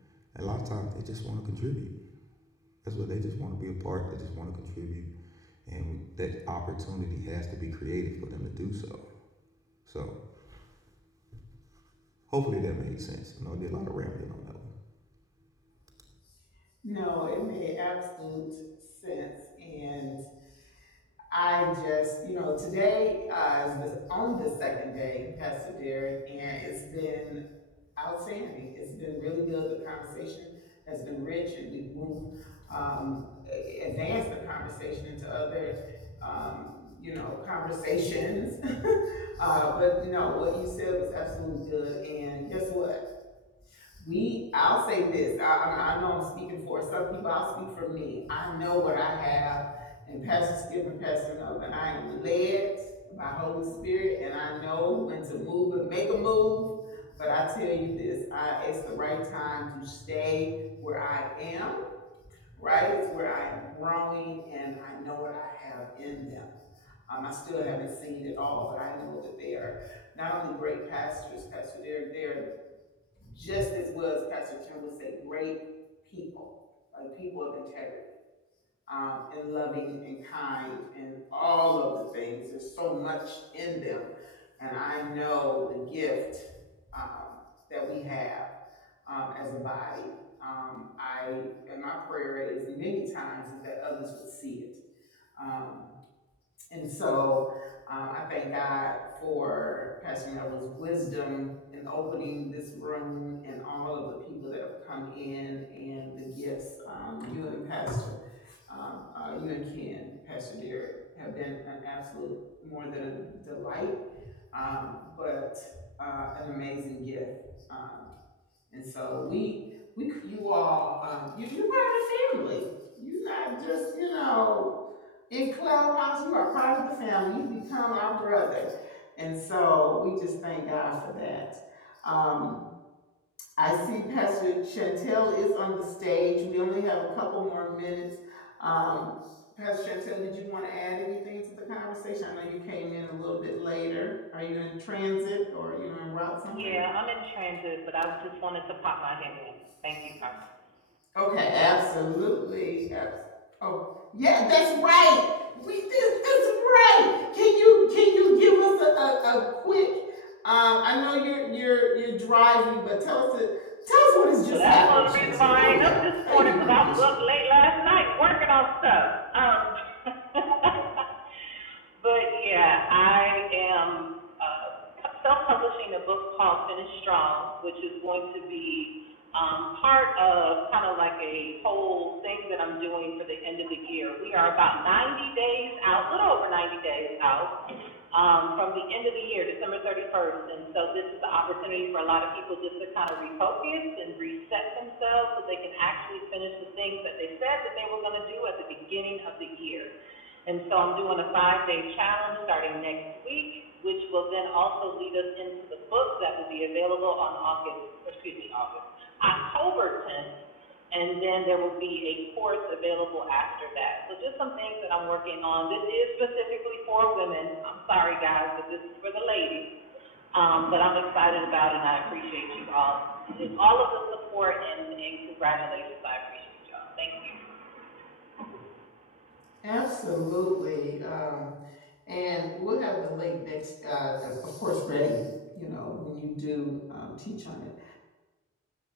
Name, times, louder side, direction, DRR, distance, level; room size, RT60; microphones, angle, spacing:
voice 1, 0.3-1.9 2.8-5.1 5.7-9.0 9.9-10.2 10.5-10.6 12.3-14.7, equal, 20° right, 2 dB, 2.6 m, -35 dB
voice 2, 16.8-18.4 19.0-19.3 19.6-20.2 21.3-27.4 28.0-30.5 30.9-32.2 32.7-35.7 36.2-43.0 44.0-49.6 50.1-52.7 53.1-56.6 56.9-60.5 60.8-61.8 62.6-66.4 67.1-72.4 73.4-74.4 74.7-75.5 76.1-76.5 76.9-77.9 78.9-84.0 84.6-86.1 86.9-87.2 87.7-88.5 89.1-90.1 90.4-94.1 94.4-94.6 95.4-95.8 96.7-98.9 99.2-106.6 106.9-108.1 108.7-110.9 111.2-112.3 112.6-113.9 114.5-115.4 116.0-117.3 117.7-118.0 118.7-119.5 120.0-122.6 123.0-124.7 125.3-131.4 131.8-132.6 133.6-139.1 139.6-141.4 141.7-146.8 151.1-153.0 153.6-153.7 154.1-155.2 155.6-166.9 229.6-231.5 232.1-237.9, left 2 dB, 55° left, -2 dB, 7.6 m, -28 dB
voice 3, 146.6-149.5 149.8-150.4 164.5-174.1 174.4-174.7 175.0-178.9 179.3-196.5 196.8-198.5 198.9-203.0 203.2-205.5 205.9-207.8 208.0-208.7 209.2-210.3 210.9-219.7 220.3-228.6, right 3 dB, 35° right, 2 dB, 2.0 m, -26 dB
18.5 x 9.9 x 7.9 m, 1.1 s
head